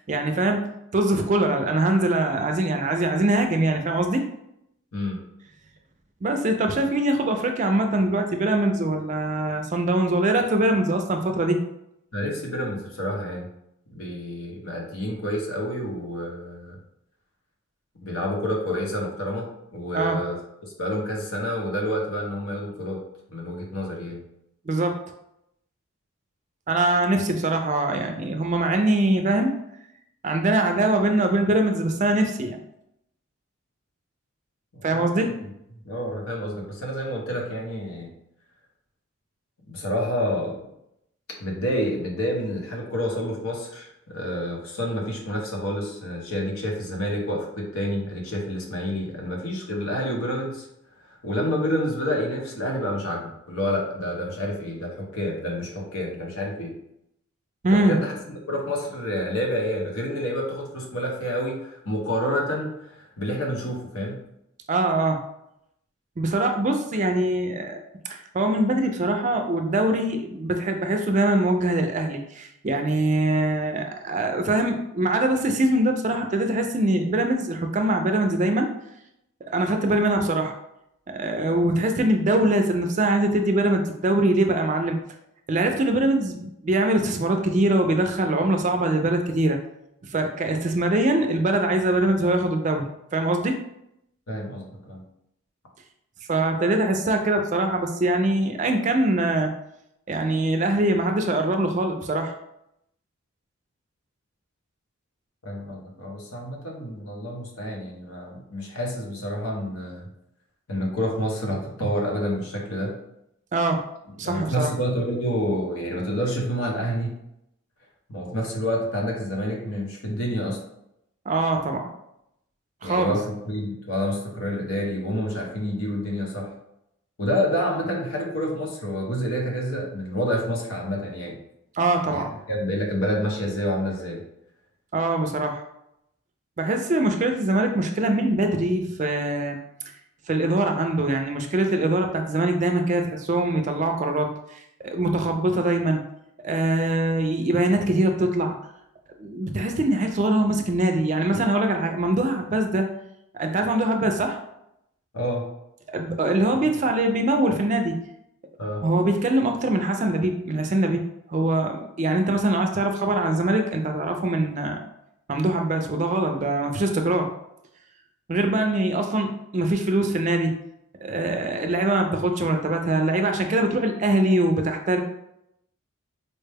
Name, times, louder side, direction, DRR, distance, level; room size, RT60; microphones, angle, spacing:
voice 1, 0.0-4.2 6.2-11.6 19.9-20.2 24.7-25.0 26.7-29.5 30.2-32.6 34.8-35.3 57.6-58.0 64.7-65.2 66.2-67.8 68.1-78.7 79.5-80.5 81.1-85.0 85.5-89.6 90.1-92.9 93.1-93.6 96.3-99.5 100.1-102.3 113.5-113.8 114.2-114.7 121.3-121.9 122.8-123.1 131.7-132.3 134.9-135.6 136.6-139.6 140.3-146.0 146.4-148.6 149.2-152.9 153.3-154.4 155.9-158.0 158.8-161.0 161.3-164.8 165.3-167.3 168.3-170.6 171.0-175.0, right 1 dB, 35° right, 5 dB, 0.3 m, -23 dB
voice 2, 12.1-13.5 13.9-16.7 18.0-23.0 23.3-24.2 27.1-27.2 34.7-35.5 35.8-38.1 39.7-40.6 41.4-50.7 51.1-56.8 57.7-58.1 58.5-64.2 94.3-95.0 105.4-110.1 110.7-112.9 114.2-117.2 118.1-120.6 122.8-126.5 127.2-131.4 132.1-134.2 155.1-155.5 158.6-158.9, equal, 90° left, 0 dB, 0.9 m, -28 dB
4.2 x 2.2 x 3.3 m, 0.79 s
head